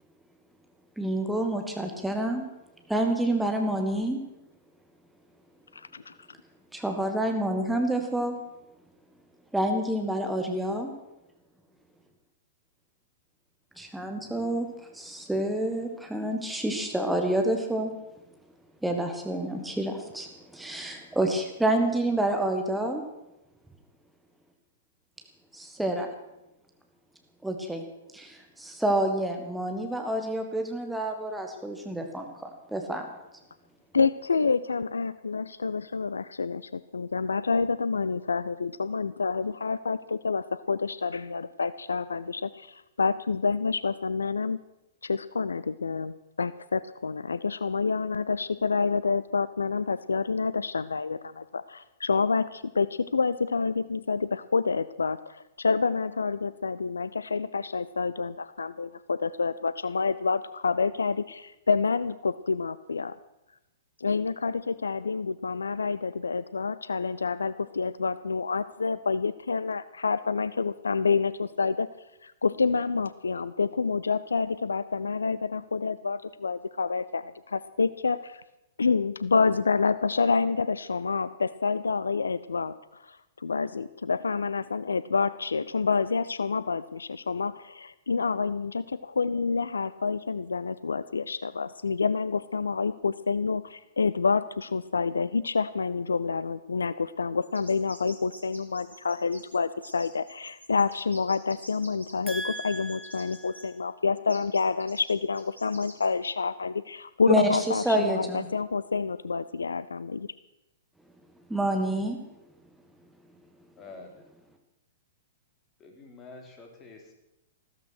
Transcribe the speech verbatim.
بینگو، متشکرم. رای میگیریم برای مانی. چهار رای، مانی هم دفاع. رای میگیریم برای آریا. چند تا؟ سه، پنج، شش تا. آریا دفاع. یه لحظه ببینم کی رفت. اوکی. رای میگیریم برای آیدا. سه رای. اوکی. سایه، مانی و آریا بدون درباره از خودشون دفاع میکنن. بفرمایید. دکه یکم عقل داشته باشه، ببخشید این شکل میگم، بعد رای داده مانی طاهری، چون مانی طاهری هر فکته که واسه خودش داره میاره فکت شهروندیشه، بعد تو ذهنش واسه منم چیز کنه دیگه، اکسپت کنه. اگه شما یار نداشتی که رای بده ادوارد، منم پس یاری نداشتم رای بدم ادوارد. شما به کی تو بازی تارگت میزدی؟ به خود ادوارد. چرا به من تارگت زدی؟ من که خیلی قشنگ سایدو انداختم بین خودت و ادوارد. شما ادوارد رو کاور کردی، به من گفتی مافیا. این کاری که کردیم بود، با من رای دادی به ادوارد. چالش اول گفتی ادوارد نوآتزه، با یه ترن حرف من که گفتم بین تو سایده گفتی من مافیام. دکو مجاب کردی که بعد به من رای بدن، خود ادوارد رو تو بازی کاور کردی. پس دک بازی بلد باشه رای میده به شما، به ساید آقای ادوارد تو بازی، که بفهمن اصلا ادوارد چیه، چون بازی از شما باز میشه. شما این آقای اینجا که کل حرفایی که میزنه تو بازی اشتباهه. میگه من گفتم آقای حسین و ادوارد توشون سایده. هیچ وقت من این جمله رو نگفتم. گفتم بین آقای حسین و مانی طاهری تو بازی سایده. به افشین مقدسیان مانی طاهری گفت اگه مطمئنی حسین مافیاست دارم گردنش بگیرم. گفتم مانی طاهری شهروندی، مرسی سایه جان، حسین رو تو بازی گردن بگیر. مانی ببین من شات اس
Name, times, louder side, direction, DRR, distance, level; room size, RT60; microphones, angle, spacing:
voice 1, 1.0-2.5 2.9-4.2 6.7-8.4 9.5-10.9 13.8-14.7 14.9-17.9 18.8-23.0 25.5-26.1 27.4-27.8 28.1-33.1 102.3-103.6 107.3-107.5 107.9-108.5 111.5-112.2, right 1 dB, 5° right, 3 dB, 1.7 m, -28 dB
voice 2, 5.7-6.1 33.9-44.6 45.0-63.1 64.0-71.9 72.2-78.4 78.8-110.3, left 4 dB, 70° left, 16 dB, 0.5 m, -28 dB
sound 1, 97.4-103.6 104.3-106.1, right 1 dB, 85° right, 3.2 m, -48 dB
voice 3, 113.8-114.3 115.8-117.1, left 3 dB, 25° left, 2 dB, 3.7 m, -47 dB
15.0 x 14.0 x 6.3 m, 0.91 s
figure-of-eight pair, 110°, 0 cm